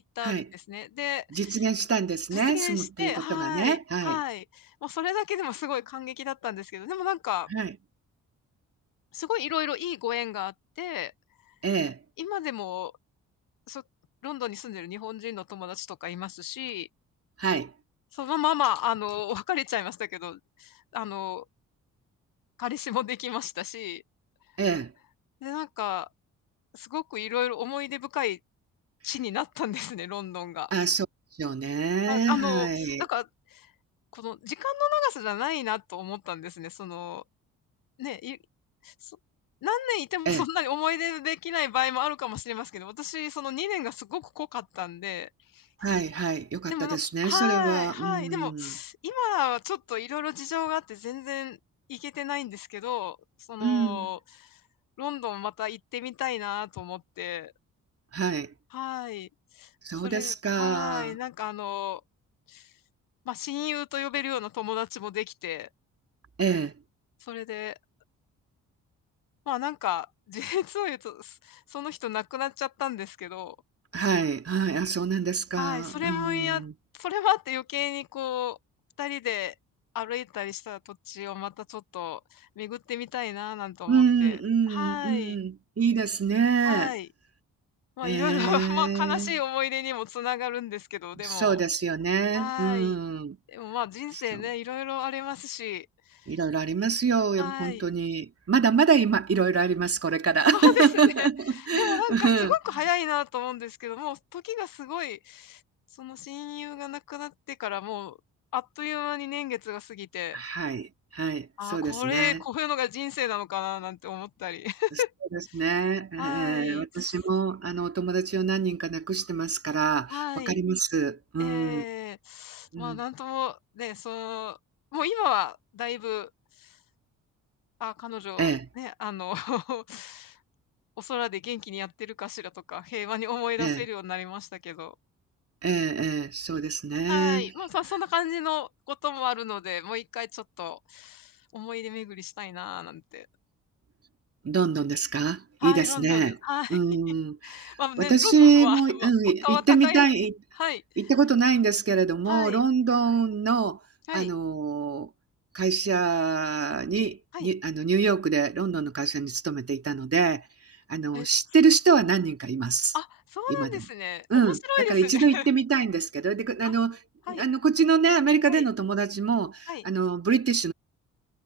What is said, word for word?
たはい。んですね。で、実現したんです実ね、住むっていう現してことがはい、ね。はい。はい。もうそれだけでもすごい感激だったんですけど、でもなんか、はい。すごい色々いいご縁があって、ええ。今でも、そロンドンに住んでる日本人の友達とかいますし、はい。そのままあの、別れちゃいましたけど、あの、彼氏もできましたし、ええ。で、なんか、すごく色々思い出深い地になったんですね、ロンドンが。あ、そうですよはい、ね。あの、はい。なんか、この時間の長さじゃないなと思ったんですね。その、ね、いそ何年いてもそんええ。なに思い出できない場合もあるかもしれますけど、私そのにねんがすごく濃かったんで、はいはい、良かっでもなんたですね、それはい、は。うはい。でも、ん。今はちょっと色々事情があって全然行けてないんですけど、そうん。の、ロンドンまた行ってみたいなと思って、はい。はい。それそうですはい、か。なんかあの、ま、親友と呼べるような友達もできて、ええ。それで、まあ、なんか、実を言うと、すその人亡くなっちゃったんですけど、はいはい。あ、そうなんですはい、か。それうもやん。それもあって余計にこう、ふたりで歩いたりした土地をまたちょっと巡ってみたいななんてうんう思って、んはい、うん。いいですね。はい。ま、え色々、ま、悲しいえ。思い出にも繋がるんですけど、でもそうですよね。うはい。ん。でも、ま、人そう。生ね、色々ありますし、いろいろありますよ、よほんはい。とに。まだまだ今いろいろあります、これから。そうですね。でもなんかすごうん。く早いなと思うんですけども、時がすごい、その親友が亡くなってからもう、あっという間に年月が過ぎて、はい、はい、ああ、そうでこれ、すね。こういうのが人生なのかななんて思ったり。そうですね。ええ、はい。私もあの、お友達を何人か亡くしてますから、はい。分かります。うえん。え。ま、うん。なんともね、その、もう今はだいぶ、あ、彼女ええ、ね、あのお空で元気にやってるかしらとか、平和に思い出せるええ、ようになりましたけど。ええええ、そうですね。はい、ま、そそんな感じのこともあるので、もう一回ちょっと思い出巡りしたいななんて。ロンドンですか？いいではい、ロンドンです。すね。はい。うん。ま、ね、ロンドンは、私も、うま、ん、物価行っては高いみたいはい。行ったことないんですけれども、はい。ロンドンの、あはい。の、会社に、はい。にあの、ニューヨークでロンドンの会社に勤めていたので、あの、え、知ってる人は何人かいます。あ、そうなんで今でも。すね。面うん、だから白いですね。一度行ってみたいんですけど、で、くああ、のはい。あの、こっちのね、アメリカではい。の友達も、はい。あの、ブリティッシュ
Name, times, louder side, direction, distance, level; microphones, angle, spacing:
voice 1, 0.0-1.6 2.3-7.5 9.1-11.1 12.2-12.9 13.7-13.8 14.2-16.9 18.1-21.4 22.6-24.0 25.4-26.1 26.7-28.4 29.0-30.7 32.1-33.7 34.1-37.2 38.0-38.4 38.8-38.9 39.6-45.3 45.5-45.6 46.7-51.6 51.9-53.2 53.5-54.5 55.0-57.5 58.7-59.3 59.6-59.7 60.0-62.0 62.5-62.7 63.3-65.7 67.3-67.7 69.5-73.6 75.6-76.6 76.9-78.6 79.0-79.5 79.9-84.4 84.7-85.4 86.6-87.1 88.0-91.6 92.3-92.9 93.5-96.2 97.4-97.8 100.5-101.3 101.6-105.6 106.0-108.2 108.5-110.4 111.6-115.1 115.5-115.6 116.2-117.1 120.1-120.6 121.4-124.6 124.9-126.3 126.6-126.7 127.8-128.5 128.8-130.4 131.0-134.9 137.1-143.3 145.6-146.8 147.4-149.1 149.4-150.1 150.6-150.8 152.3-152.6 154.1-154.3 157.3-157.5 161.1-161.3 162.9-165.5 166.6-166.7 167.3-167.5 168.5-168.6 169.7-169.8, left 13 dB, 60° left, 0.9 m, -32 dB
voice 2, 1.3-4.2 7.5-7.7 11.6-12.0 17.4-17.7 24.6-24.9 30.7-31.1 31.4-33.0 40.3-40.4 45.8-48.7 53.6-54.1 58.1-58.5 59.8-61.2 66.4-66.7 73.9-76.7 83.9-86.9 88.0-89.3 91.1-93.4 96.3-102.5 110.3-112.4 115.3-121.8 122.7-123.0 128.4-128.7 133.6-133.9 135.6-137.5 144.4-146.4 146.7-150.3 151.0-153.8 154.1-155.1 155.5-160.4 160.9-163.0 163.5-163.8 164.3-164.6 164.9-167.0 167.3-170.7, right 6 dB, 40° right, 2.7 m, -25 dB
hypercardioid pair, 50°, 38 cm